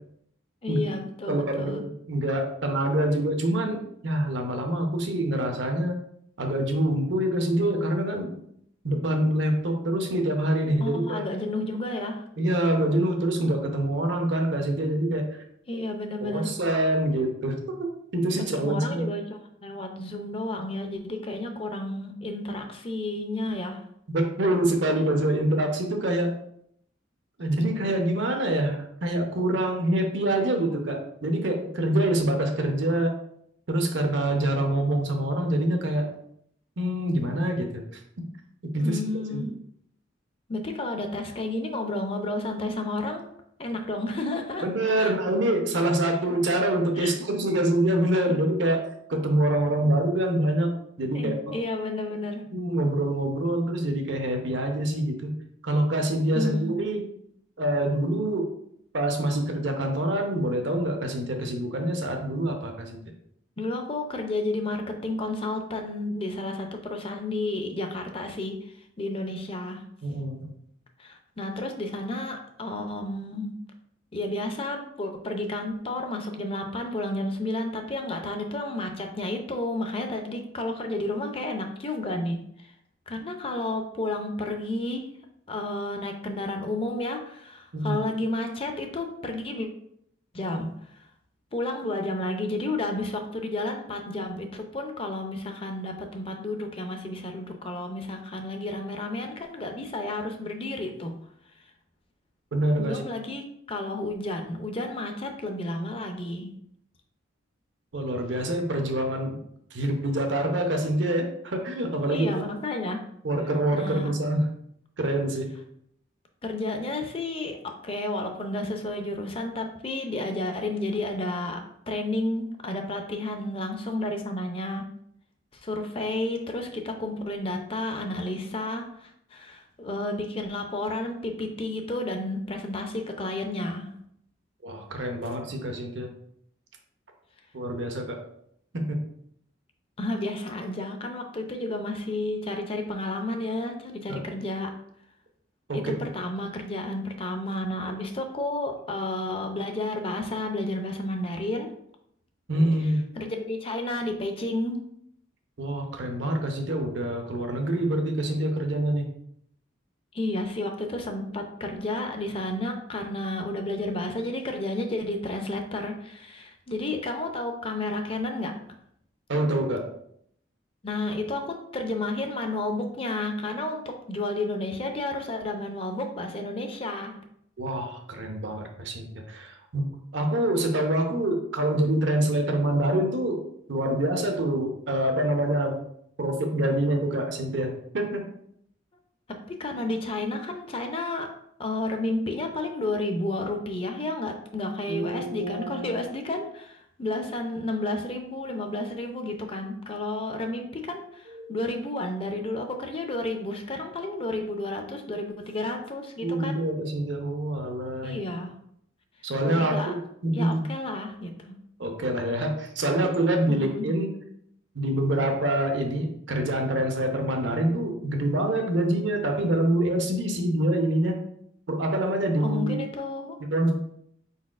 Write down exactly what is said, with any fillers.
Iya, betul Kalau betul. nggak tenaga juga, cuman ya lama-lama aku sih ngerasanya agak jumpo ya Kak Cynthia, karena kan depan laptop terus nih tiap hari nih, jadi Oh, kayak agak jenuh juga ya. iya agak jenuh, terus nggak ketemu orang kan Kak Cynthia, jadi kayak Iya, bener-bener. bosan gitu. Itu sih Ketemu orang challenge-nya. juga cuma lewat Zoom doang ya, jadi kayaknya kurang interaksinya ya. Betul sekali bahasa interaksi itu kayak, jadi kayak gimana ya, kayak kurang happy aja gitu Kak. Jadi kayak kerja ya sebatas kerja, terus karena jarang ngomong sama orang jadinya kayak hmm gimana gitu. Gitu sih Kak Hmm, Cynthia. berarti kalau ada tes kayak gini ngobrol-ngobrol santai sama orang enak dong. Bener, nah ini salah satu cara untuk escape sih Kak Cynthia, bener. Jadi kayak ketemu orang-orang baru kan banyak, jadi kayak I- iya bener-bener. ngobrol-ngobrol terus jadi kayak happy aja sih gitu. Kalau Kak Cynthia Hmm. sendiri eh, dulu pas masih kerja kantoran, boleh tahu nggak Kak Cynthia kesibukannya saat dulu apa Kak Cynthia? Dulu aku kerja jadi marketing consultant di salah satu perusahaan di Jakarta sih, di Indonesia. Hmm. Nah, terus di sana em, ya biasa pu- pergi kantor masuk jam delapan pulang jam sembilan, tapi yang nggak tahan itu yang macetnya itu. Makanya tadi kalau kerja di rumah kayak enak juga nih. Karena kalau pulang pergi eh, naik kendaraan umum ya, kalau Hmm. lagi macet itu pergi bi- jam, pulang dua jam lagi. Jadi udah habis waktu di jalan empat jam. Itu pun kalau misalkan dapat tempat duduk yang masih bisa duduk. Kalau misalkan lagi rame-ramean kan nggak bisa ya, harus berdiri tuh. Benar Kak Belum Cynthia. lagi kalau hujan, hujan macet lebih lama lagi. Wah, luar biasa ya perjuangan hidup di Jakarta Kak Cynthia ya. Apalagi Iya, makanya. worker-worker di Nah, sana. Keren sih. kerjanya sih oke, walaupun nggak sesuai jurusan, tapi diajarin jadi ada training, ada pelatihan langsung dari sananya. Survei, terus kita kumpulin data, analisa, eh, bikin laporan, P P T gitu, dan presentasi ke kliennya. Wah, keren banget sih Kak Cynthia. Luar biasa Kak. Ah, biasa aja, kan waktu itu juga masih cari-cari pengalaman ya, cari-cari Nah, kerja. Itu oke. pertama, kerjaan pertama. Nah, abis itu aku eh, belajar bahasa, belajar bahasa Mandarin, Hmm. kerja di China, di Beijing. Wah, keren banget Kak Cynthia. Udah keluar negeri berarti Kak Cynthia kerjanya nih. Iya sih, waktu itu sempat kerja di sana karena udah belajar bahasa, jadi kerjanya jadi translator. Jadi kamu tahu kamera Canon nggak? Tahu-tahu Kak. Nah, itu aku terjemahin manual booknya, karena untuk jual di Indonesia dia harus ada manual book bahasa Indonesia. Wah, keren banget Kak Cynthia. Aku setahu aku kalau jadi translator Mandarin tuh luar biasa tuh, eh, apa namanya, profit gajinya tuh Kak Cynthia. Tapi karena di China kan, China eh, remimpinya paling dua ribu rupiah ya, nggak nggak kayak U S D kan. Kalau Oh, U S D kan belasan, enam belas ribu, lima belas ribu gitu kan. Kalau remimpi kan dua ribuan. Dari dulu aku kerja dua ribu, sekarang paling dua ribu dua ratus, dua ribu tiga ratus gitu oh kan. gitu ya Kak Cynthia. Oh, alah. Iya, Soalnya jadi aku, nggak, ya mm, oke lah gitu. oke lah ya. Soalnya aku lihat di LinkedIn Mm-mm. di beberapa ini kerjaan translator Mandarin tuh gede banget gajinya, tapi dalam U S D sih dia ininya, apa namanya, di, Oh mungkin itu di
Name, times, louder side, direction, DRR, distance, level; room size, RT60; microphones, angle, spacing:
voice 1, 0.6-1.8 10.8-12.3 15.7-16.5 18.6-23.8 38.8-39.6 40.5-43.3 43.6-44.7 45.0-45.1 47.0-47.1 51.1-52.5 56.3-56.8 63.6-69.8 71.0-73.5 74.1-82.7 83.1-85.1 85.5-89.7 90.3-91.1 91.5-101.2 102.8-106.5 112.1-113.1 113.7-114.1 116.4-124.9 125.5-133.9 140.0-144.7 145.7-151.7 152.8-154.8 160.1-168.6 170.8-177.2 189.5-191.3 191.6-206.6 208.0-208.5 209.5-209.9 210.3-211.5 213.5-213.9 222.4-223.4, left 2 dB, 30° left, 5 dB, 0.5 m, -31 dB
voice 2, 1.3-6.0 6.4-8.4 8.8-11.2 12.4-15.2 16.2-19.1 24.1-26.3 27.4-33.1 33.7-36.1 36.8-37.8 38.7-39.0 39.3-39.4 44.6-48.8 49.1-50.7 51.0-51.5 52.5-55.3 55.6-57.1 57.6-58.5 58.9-63.0 70.0-70.5 87.7-88.0 102.5-103.1 107.9-109.4 109.7-112.4 113.2-114.5 115.0-115.5 134.6-136.1 137.5-138.2 138.7-139.0 144.1-144.2 145.7-145.9 152.5-153.0 155.6-159.0 169.3-169.8 177.6-183.4 183.7-185.8 186.2-188.2 194.9-196.0 201.3-201.5 206.2-208.2 209.2-210.6 211.8-214.1 214.7-221.1 221.7-222.8 223.5-223.7, right 1 dB, 70° right, 3 dB, 0.7 m, -26 dB
4.7 x 4.0 x 2.4 m, 0.70 s
head